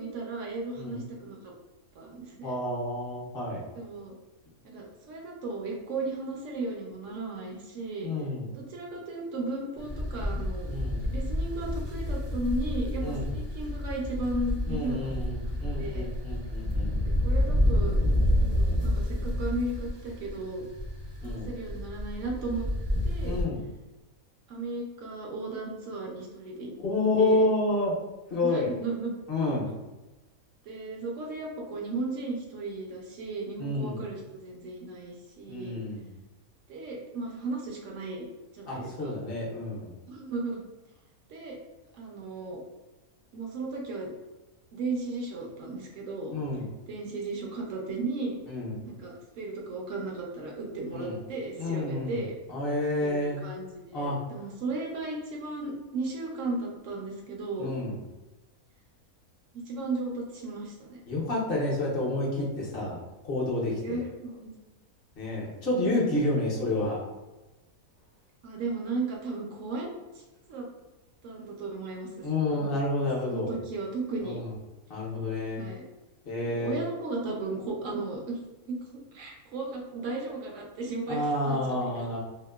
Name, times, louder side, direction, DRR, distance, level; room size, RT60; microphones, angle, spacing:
voice 1, 0.0-1.5 2.0-2.5 3.7-4.1 4.6-8.1 8.5-10.7 11.0-15.1 15.5-16.1 17.2-18.0 18.4-20.7 21.2-22.7 23.0-23.4 24.5-26.7 27.1-27.5 28.4-29.1 30.6-35.8 36.7-38.3 38.5-39.1 40.1-40.6 41.3-41.6 41.9-42.6 43.3-44.1 44.7-46.3 46.9-48.4 48.9-52.3 53.0-57.7 59.5-61.0 63.8-64.5 65.7-66.2 68.4-69.9 70.1-70.2 70.5-70.7 71.2-72.7 73.3-74.4 75.5-75.8 76.5-78.4 78.7-78.8 79.1-82.1, right 2 dB, 65° right, -1 dB, 0.9 m, -35 dB
voice 2, 2.4-3.6 8.0-8.5 10.7-11.0 13.0-13.3 14.7-16.9 21.2-21.5 23.2-23.6 26.8-28.0 28.3-28.7 29.3-29.7 33.6-34.0 35.5-36.1 38.7-39.9 46.3-46.7 48.5-48.8 50.9-51.2 51.6-52.1 52.5-53.4 53.9-54.2 57.6-58.0 61.1-64.0 65.2-67.0 72.2-73.5 74.2-74.5 74.9-75.7 76.3-76.8 81.1-82.2, left 2 dB, 50° left, -5 dB, 0.7 m, -29 dB
sound 1, 9.8-23.4, left 1 dB, 85° right, 0.4 m, -29 dB
2.8 x 2.1 x 2.2 m, 1.1 s
omnidirectional pair, 1.5 m